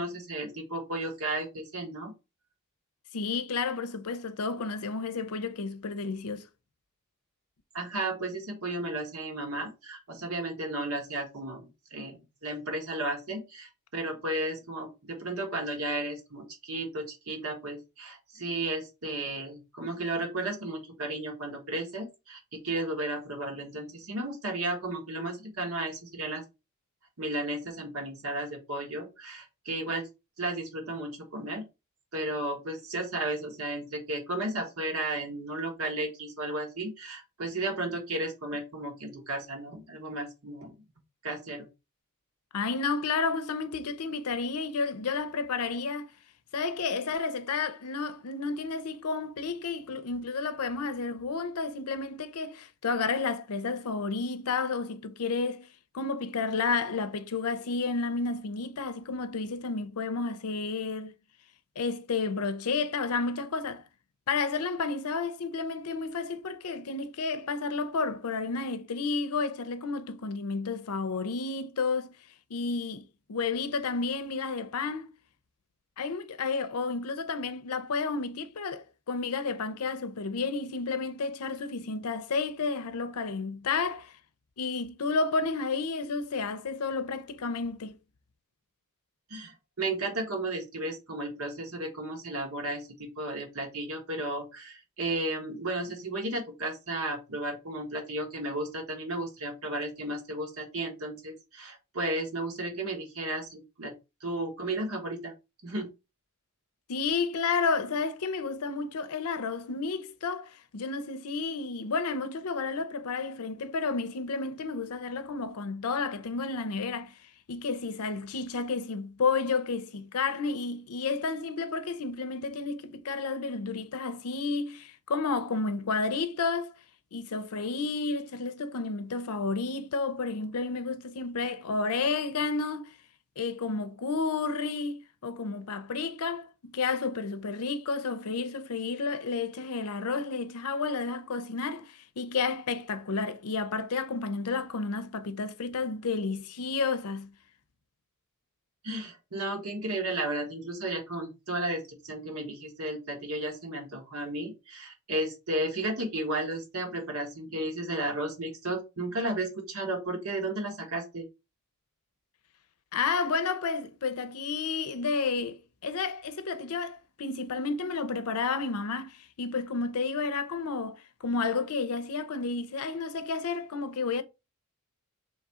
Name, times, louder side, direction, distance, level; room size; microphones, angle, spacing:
voice 1, 0.0-2.1 7.7-26.4 27.2-30.1 30.4-31.6 32.1-40.7 41.2-41.7 89.3-103.9 104.2-105.3 105.6-105.9 148.8-161.2, right 1 dB, 70° right, 1.5 m, -34 dB
voice 2, 3.1-6.5 42.5-46.1 46.5-55.7 55.9-61.1 61.8-63.8 64.3-72.2 72.5-75.1 76.0-84.1 84.6-88.0 106.9-117.2 117.5-126.8 127.1-133.0 133.4-147.3 162.9-174.2, left 4 dB, 80° left, 0.6 m, -31 dB
3.6 x 3.1 x 4.2 m
head